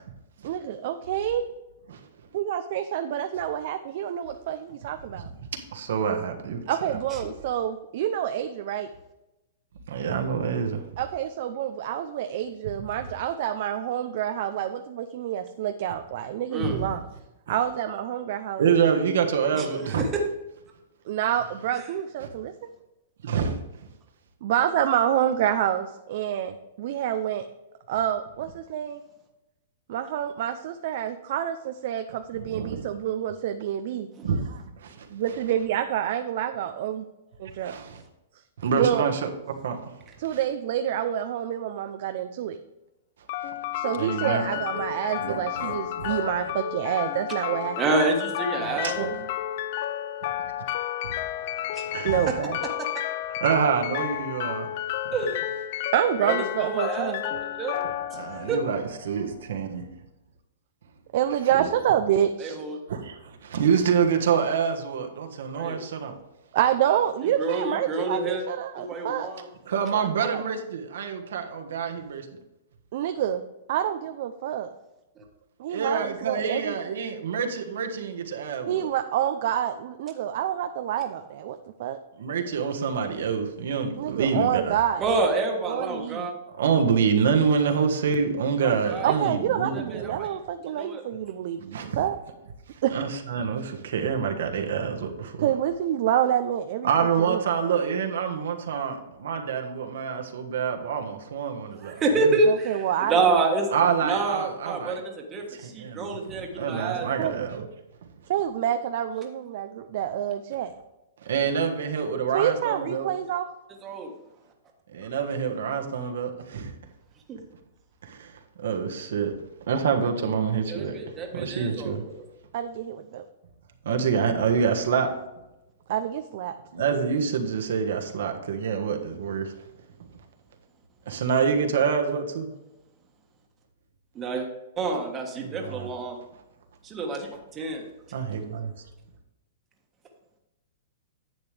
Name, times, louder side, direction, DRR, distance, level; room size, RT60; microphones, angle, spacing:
voice 1, 0.4-1.4 2.3-5.3 6.7-8.9 11.0-17.0 17.5-18.6 21.1-22.5 24.4-27.5 27.9-29.0 29.9-34.1 35.1-37.0 37.4-37.7 38.8-39.0 40.2-42.6 43.8-47.8 48.6-49.1 52.0-52.6 55.9-57.2 61.1-62.6 66.5-69.3 69.9-70.5 72.9-73.4 73.7-74.7 75.6-76.8 78.7-82.0 84.0-85.0 85.7-86.3 89.0-92.2 92.8-92.9 95.4-96.9 97.3-97.4 102.4-103.4 103.8-103.9 106.9-107.5 108.3-110.7 112.3-113.5 122.5-123.2 125.9-126.5, right 10 dB, 50° right, 7 dB, 0.6 m, -27 dB
voice 2, 5.7-6.6 9.9-10.8 16.6-16.9 17.5-17.6 18.6-20.0 23.2-23.6 32.4-32.8 34.2-35.1 37.6-38.0 38.6-39.9 43.5-43.6 44.0-44.4 45.3-45.7 46.0-46.2 48.8-48.9 51.0-51.1 51.8-52.4 53.4-54.7 55.0-55.2 58.1-59.8 61.6-61.7 62.9-66.1 69.6-72.3 75.7-78.9 82.2-84.8 86.6-90.2 91.7-92.0 92.9-95.5 96.8-102.4 103.7-105.0 105.5-106.2 106.5-107.7 111.2-113.1 114.9-116.7 118.0-119.4 119.7-120.9 121.3-122.0 123.8-125.1 126.7-129.5 131.1-132.5 135.4-135.9 138.1-138.7, right 6 dB, 75° right, 4 dB, 1.4 m, -27 dB
voice 3, 19.5-20.0 34.2-34.3 47.8-49.2 51.7-52.1 52.9-53.0 55.1-55.4 56.2-58.6 62.4-62.8 65.5-65.8 67.4-68.4 68.8-69.5 85.0-86.3 88.6-89.3 89.7-91.0 101.8-103.7 104.0-107.3 113.8-114.1 117.3-117.4 120.7-122.1 134.1-134.5 134.8-136.2 136.8-137.8, right 3 dB, 20° right, 1 dB, 1.5 m, -28 dB
sound 1, 43.3-59.3, left 12 dB, 45° left, 0.5 m, -32 dB
10.5 x 7.9 x 3.3 m, 0.96 s
hypercardioid pair, 160°, 0 cm